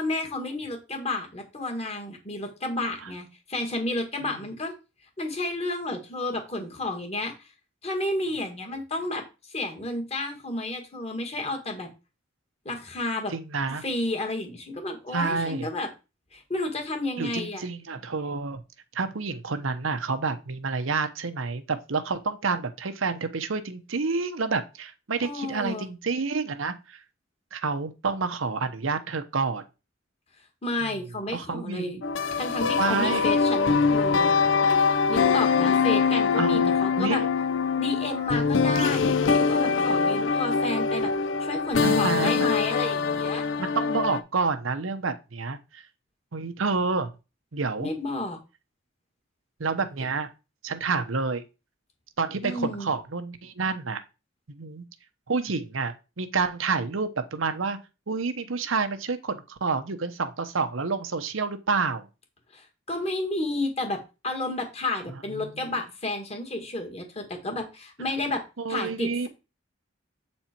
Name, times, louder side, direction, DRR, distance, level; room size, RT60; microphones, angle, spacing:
voice 1, 0.0-4.7 5.2-7.5 7.8-11.9 12.7-13.3 13.8-15.9 16.3-17.6 25.2-25.9 30.6-32.0 32.4-34.4 35.1-37.2 37.8-41.1 41.4-43.4 47.8-48.4 52.4-52.9 62.5-68.4 68.7-69.3, left 2 dB, 30° left, 3 dB, 1.8 m, -31 dB
voice 2, 13.3-13.8 15.1-15.7 17.2-18.6 18.9-27.0 27.5-29.6 30.8-31.0 31.3-31.9 32.8-33.3 36.4-37.3 39.8-40.0 41.8-42.5 43.6-45.8 46.3-47.1 47.5-47.9 49.6-50.3 50.6-51.4 52.2-54.0 54.5-54.8 55.3-57.8 58.1-62.1 65.3-65.7 68.6-69.3, right 4 dB, 85° right, 9 dB, 0.9 m, -29 dB
sound 1, 32.0-44.2, left 5 dB, 70° left, 0.7 m, -23 dB
7.9 x 4.4 x 4.4 m, 0.29 s
head